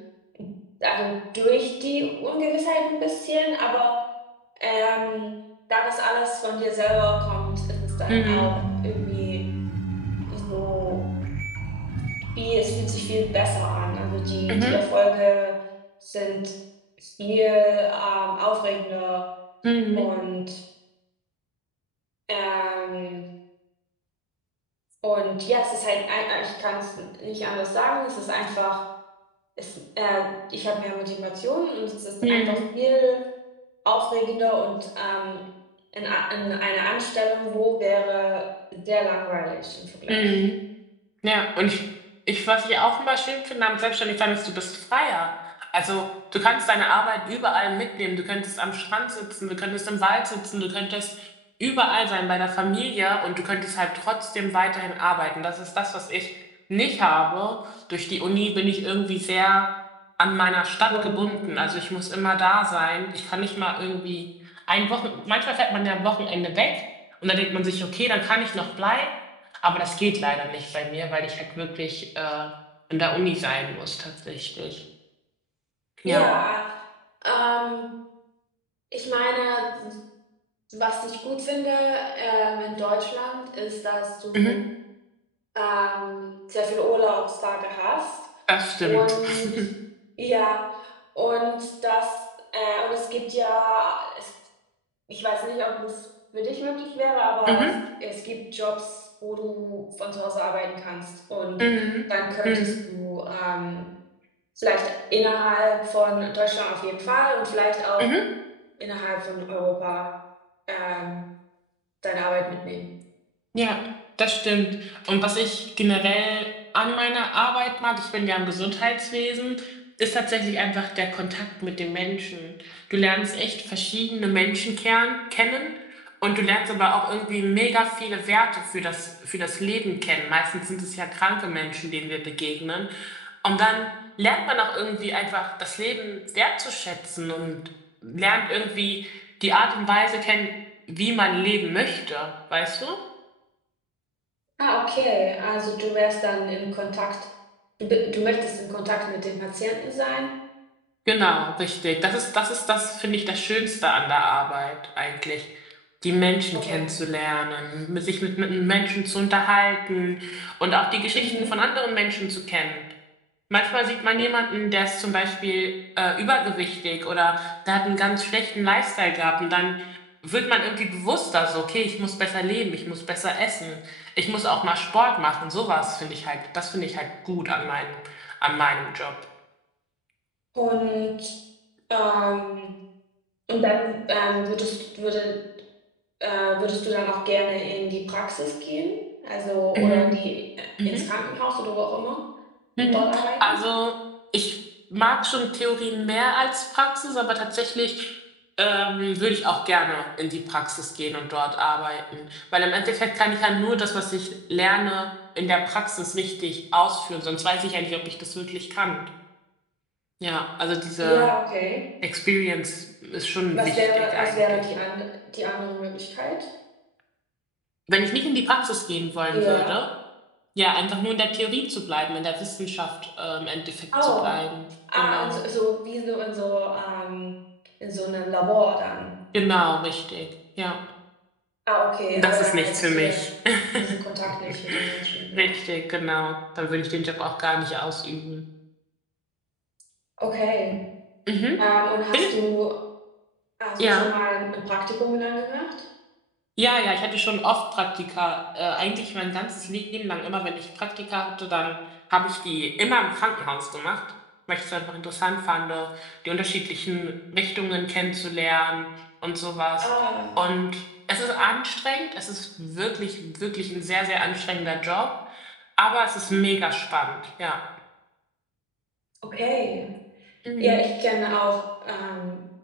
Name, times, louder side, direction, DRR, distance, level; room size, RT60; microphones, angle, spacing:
voice 1, 0.8-4.0 4.6-5.3 5.7-8.6 8.8-9.4 10.3-11.0 12.4-15.5 16.0-16.5 17.0-19.2 20.0-20.6 22.3-23.2 25.0-28.8 29.6-33.2 33.8-35.4 36.0-38.5 38.7-40.2 60.9-61.7 76.1-76.8 77.2-77.8 78.9-80.0 80.7-84.6 85.5-88.1 88.8-89.7 90.2-92.1 92.5-94.3 95.1-95.9 96.3-97.7 98.0-98.9 99.2-101.0 101.3-101.6 102.1-103.9 104.6-108.1 108.8-110.1 110.7-111.2 112.0-112.9 144.6-147.1 147.8-150.3 156.7-156.8 161.1-161.5 180.5-181.4 181.9-182.7 183.5-185.3 186.2-192.2 192.8-193.6 211.0-211.8 213.5-215.0 215.3-216.5 219.3-219.8 223.9-224.3 224.9-227.3 227.8-229.1 231.7-233.2 233.8-235.5 240.2-240.7 241.6-242.7 243.6-245.9 259.8-260.4 269.3-269.9 270.6-272.4, right 1 dB, 20° right, 2 dB, 0.8 m, -25 dB
sound 1, 6.9-14.7, right 3 dB, 80° right, 0.7 m, -29 dB
voice 2, 8.1-8.5 14.5-14.8 19.6-20.1 32.2-32.6 40.1-40.6 41.2-41.8 42.3-51.3 51.6-56.3 56.7-59.7 60.2-66.7 67.2-69.1 69.6-72.5 72.9-74.8 76.0-76.3 84.3-84.6 88.5-89.7 97.5-97.7 101.6-102.1 102.4-102.8 108.0-108.2 113.5-113.8 114.2-133.9 134.2-137.6 138.0-140.5 140.9-143.0 151.1-155.7 156.0-162.8 163.5-170.0 170.2-179.1 189.7-190.1 190.8-191.1 192.8-193.1 193.4-193.9 194.3-194.6 194.9-198.2 198.6-205.1 205.4-209.0 210.2-211.3 212.0-214.6 217.9-219.9 220.6-224.7 225.0-225.4 229.3-230.3 230.6-230.8 232.2-234.0 234.2-234.3 234.7-238.4 241.3-241.6 242.1-242.3 243.8-244.1 246.6-251.8 252.1-254.0 254.5-259.9 260.4-267.6 270.4-270.8, right 2 dB, ahead, 2 dB, 0.4 m, -25 dB
4.3 x 3.8 x 2.8 m, 0.94 s
cardioid pair, 100°, 46 cm